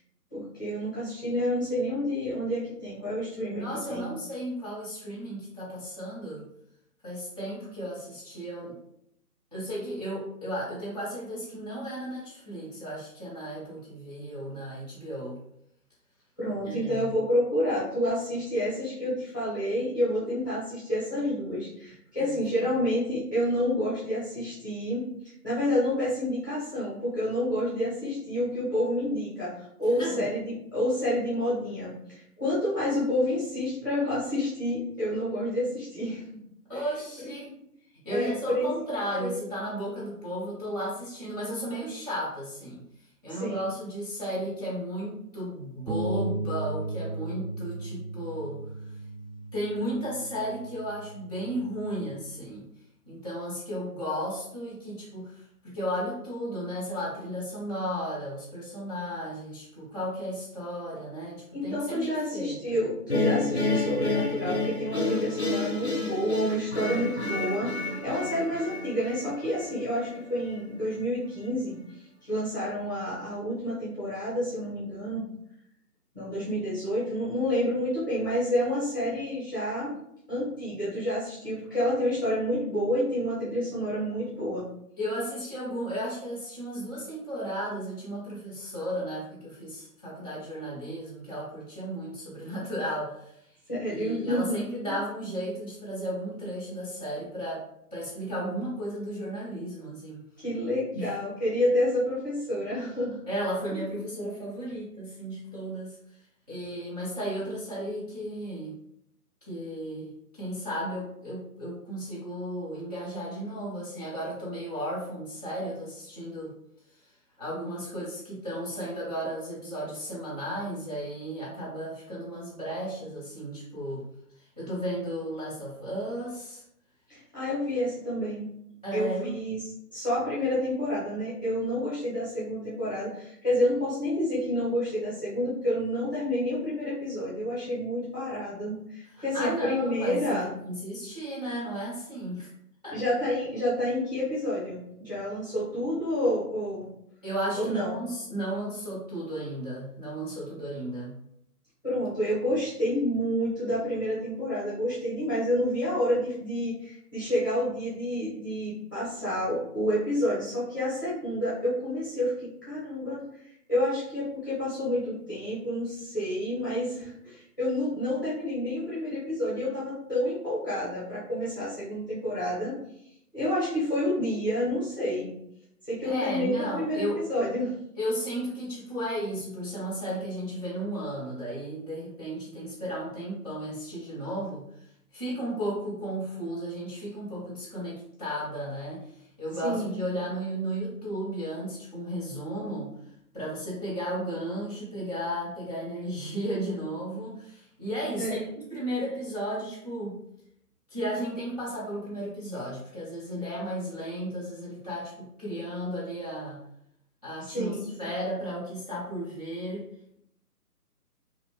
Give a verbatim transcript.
Porque eu nunca assisti, né, eu não sei nem onde onde é que tem, qual é o streamer que Nossa, eu tem. não sei em qual streaming que tá passando. Faz tempo que eu assisti. Eu, eu sei que eu, eu, eu tenho quase certeza que não é na Netflix. Eu acho que é na Apple T V ou na H B O. Pronto, então eu vou procurar. Tu assiste essas que eu te falei e eu vou tentar assistir essas duas. Porque, assim, geralmente eu não gosto de assistir. Na verdade, eu não peço indicação, porque eu não gosto de assistir o que o povo me indica, ou série de, ou série de modinha. Quanto mais o povo insiste para eu assistir, eu não gosto de assistir. Oxi, eu já É sou por o isso contrário. Se tá na boca do povo, eu tô lá assistindo, mas eu sou meio chata, assim. Eu não sim. gosto de série que é muito boba ou que é muito, tipo. Tem muita série que eu acho bem ruim, assim. Então, as que eu gosto e que, tipo, porque eu olho tudo, né? Sei lá, a trilha sonora, os personagens, tipo, qual que é a história, né? Tipo, tem que Então ser tu bem já feito. assistiu, tu já assistiu Sobrenatural, porque tem uma trilha sonora muito boa, uma história muito boa. É uma série mais antiga, né? Só que assim, eu acho que foi em dois mil e quinze que lançaram a, a última temporada, se eu não me engano. Não, dois mil e dezoito, não, não lembro muito bem, mas é uma série já antiga. Tu já assistiu, porque ela tem uma história muito boa e tem uma trilha sonora muito boa. Eu assisti algum, eu acho que eu assisti umas duas temporadas. Eu tinha uma professora na época que eu fiz faculdade de jornalismo, que ela curtia muito Sobrenatural. Sério? E ela sempre dava um jeito de trazer algum trecho da série pra para explicar alguma coisa do jornalismo, assim. Que legal, queria ter essa professora. Ela foi minha professora favorita, assim, de todas. E, mas tá aí outra série que, que quem sabe eu, eu, eu consigo engajar de novo, assim. Agora eu tô meio órfã de série, eu tô assistindo algumas coisas que estão saindo agora, os episódios semanais, e aí acaba ficando umas brechas, assim, tipo... Eu tô vendo Last of Us. Ah, eu vi essa também. Eu é, vi só a primeira temporada, né? Eu não gostei da segunda temporada. Quer dizer, eu não posso nem dizer que não gostei da segunda, porque eu não terminei nem o primeiro episódio. Eu achei muito parado. Porque assim, ah, a não, mas primeira insistir, né? Não é assim. já tá em, já tá em que episódio? Já lançou tudo ou, ou, Eu acho ou que não, não? não lançou tudo ainda. Não lançou tudo ainda. Pronto, eu gostei muito da primeira temporada, gostei demais. Eu não vi a hora de, de, de chegar o dia de, de passar o, o episódio. Só que a segunda, eu comecei, eu fiquei, caramba, eu acho que é porque passou muito tempo, não sei, mas eu não, não terminei nem o primeiro episódio. E eu tava tão empolgada para começar a segunda temporada. Eu acho que foi o dia, não sei. Sei que eu não É, terminei nem o não, primeiro eu, episódio. eu sinto que, tipo, é isso, por ser uma série que a gente vê num ano, daí, de repente, tem que esperar um tempão e assistir de novo, fica um pouco confuso, a gente fica um pouco desconectada, né? Eu gosto de Sim. olhar no, no YouTube antes, tipo, um resumo, pra você pegar o gancho, pegar, pegar energia de novo. E é isso, tem É, muito primeiro episódio, tipo que a gente tem que passar pelo primeiro episódio, porque às vezes ele é mais lento, às vezes ele tá, tipo, criando ali a, a sim. atmosfera para o que está por vir.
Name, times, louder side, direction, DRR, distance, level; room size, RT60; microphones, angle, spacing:
voice 1, 0.3-4.1 16.4-25.0 25.4-36.3 36.7-36.8 38.1-38.7 39.2-39.4 43.3-43.7 61.5-71.8 72.2-75.3 76.1-79.9 80.3-84.7 93.7-94.6 100.4-103.2 103.7-103.8 127.1-128.5 128.9-129.6 129.9-140.5 142.9-146.9 147.6-148.0 151.8-163.2 163.7-172.7 173.3-175.4 175.9-177.7 189.6-190.0 198.2-198.4 207.4-208.1, equal, 15° left, -11 dB, 0.8 m, -29 dB
voice 2, 3.5-6.5 7.0-8.8 9.5-15.4 16.6-17.1 22.2-22.7 30.0-30.2 36.7-37.5 38.0-42.8 43.2-48.6 49.5-52.7 53.1-62.8 85.0-93.4 93.9-100.2 100.9-101.1 103.3-106.0 106.5-108.8 109.4-116.5 117.4-124.0 124.6-126.6 128.8-129.4 139.3-142.5 142.8-143.0 147.2-151.2 176.0-177.2 178.0-184.7 185.1-192.9 193.3-200.2 200.9-206.6 207.2-209.9, equal, 25° right, -8 dB, 0.6 m, -34 dB
Bass guitar, 45.9-52.1, right 2 dB, 75° right, 0.7 m, -35 dB
sound 1, 63.1-70.2, left 3 dB, 45° left, 0.5 m, -30 dB
2.7 x 2.5 x 3.0 m, 0.75 s
figure-of-eight pair, 150°, 47 cm